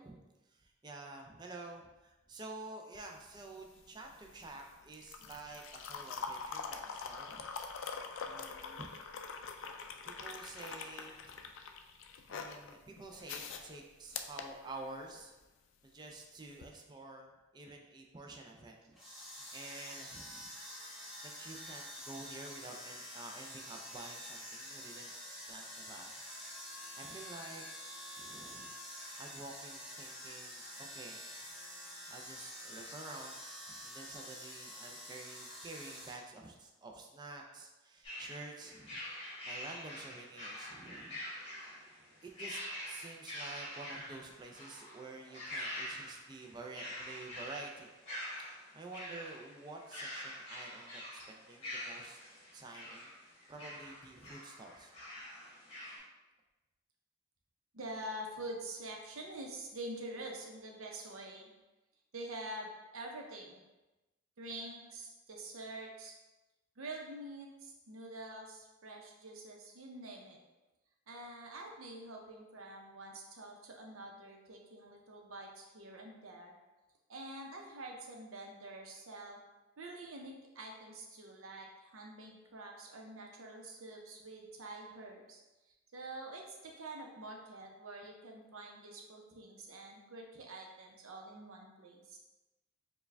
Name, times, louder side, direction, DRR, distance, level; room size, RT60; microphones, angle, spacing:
voice 1, 0.5-7.9 8.2-8.9 10.1-11.3 12.3-15.3 15.8-20.5 21.2-25.2 25.5-26.2 27.0-27.6 28.2-31.4 31.7-33.4 33.7-41.2 42.2-42.6 42.9-47.9 48.7-52.2 52.5-54.9, right 3 dB, 20° right, 1 dB, 0.3 m, -50 dB
sound 1, 2.9-15.3 16.5-16.7, left 5 dB, 65° left, 0.3 m, -45 dB
sound 2, 18.9-36.2, equal, ahead, 0.8 m, -48 dB
sound 3, 38.0-56.0, left 1 dB, 30° left, 1.4 m, -46 dB
voice 2, 57.7-61.5 62.1-63.6 64.4-66.1 66.8-70.4 71.1-76.5 77.1-79.4 79.8-85.4 85.9-92.2, right 1 dB, 85° right, 1 dB, 0.7 m, -46 dB
4.6 x 2.3 x 3.3 m, 1.1 s
head